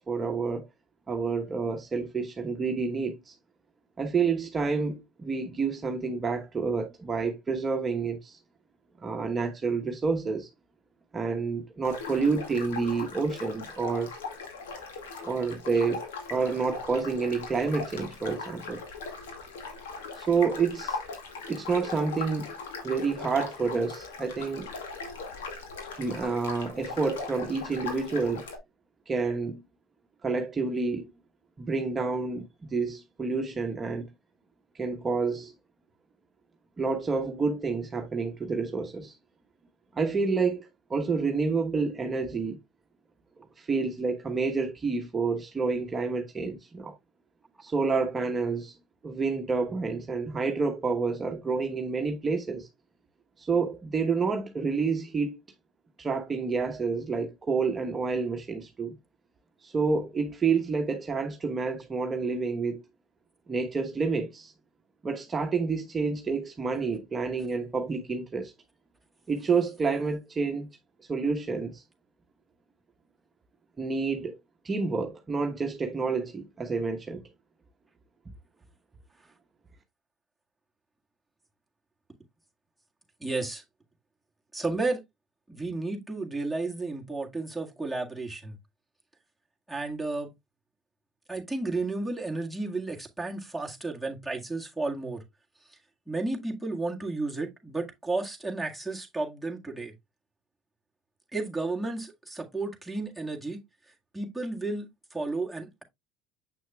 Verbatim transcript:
for our our uh, selfish and greedy needs. I feel it's time we give something back to Earth by preserving its uh, natural resources and not polluting the oceans or or they are not causing any climate change, for example. So it's it's not something very hard for us. I think mm, uh, efforts from each individual can collectively bring down this pollution and can cause lots of good things happening to the resources. I feel like also renewable energy feels like a major key for slowing climate change now. Solar panels, wind turbines, and hydropowers are growing in many places. So they do not release heat trapping gases like coal and oil machines do. So it feels like a chance to match modern living with nature's limits. But starting this change takes money, planning, and public interest. It shows climate change solutions need teamwork, not just technology, as I mentioned. Yes, somewhere we need to realize the importance of collaboration. And uh, I think renewable energy will expand faster when prices fall more. Many people want to use it, but cost and access stop them today. If governments support clean energy, people will follow and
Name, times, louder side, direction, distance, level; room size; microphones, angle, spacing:
voice 1, 0.1-0.6 1.1-3.3 4.0-8.4 9.0-10.5 11.1-14.1 15.2-16.0 16.3-18.8 20.1-21.0 21.5-22.5 22.8-24.7 26.0-28.5 29.1-29.6 30.2-31.1 31.6-32.4 32.7-34.1 34.8-35.5 36.8-39.1 39.9-42.6 43.6-46.9 47.6-48.7 49.0-52.7 53.4-55.4 56.0-58.9 59.6-62.8 63.5-64.5 65.0-68.5 69.3-70.7 71.1-71.8 73.8-74.4 74.6-77.2, right 4 dB, 25° right, 1.2 m, -29 dB
sound 1, 11.8-28.6, left 4 dB, 90° left, 2.0 m, -39 dB
voice 2, 83.2-83.6 84.5-85.0 85.5-88.6 89.7-90.3 91.3-95.2 96.1-99.9 101.3-103.6 104.1-105.8, right 3 dB, 5° right, 1.8 m, -32 dB
7.0 x 6.2 x 2.3 m
supercardioid pair, 90°, 0 cm